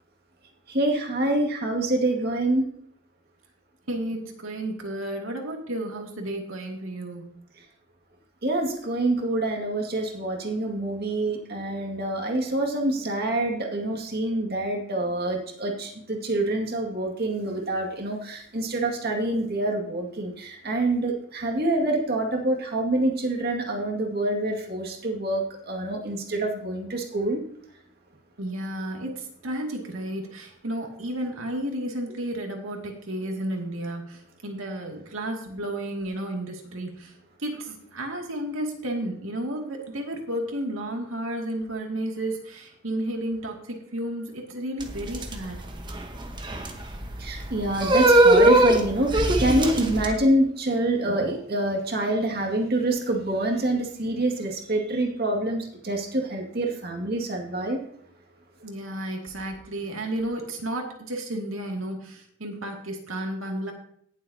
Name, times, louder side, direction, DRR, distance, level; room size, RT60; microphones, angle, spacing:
voice 1, 0.7-2.7 8.4-27.4 47.2-57.8, right 1 dB, 50° right, 1 dB, 2.2 m, -26 dB
voice 2, 3.9-7.2 28.4-37.1 37.4-45.6 58.6-63.7, right 1 dB, 80° right, 1 dB, 2.4 m, -32 dB
sound 1, 44.8-50.1, right 1 dB, 20° right, 1.2 m, -20 dB
18.0 x 7.5 x 2.9 m, 0.67 s
head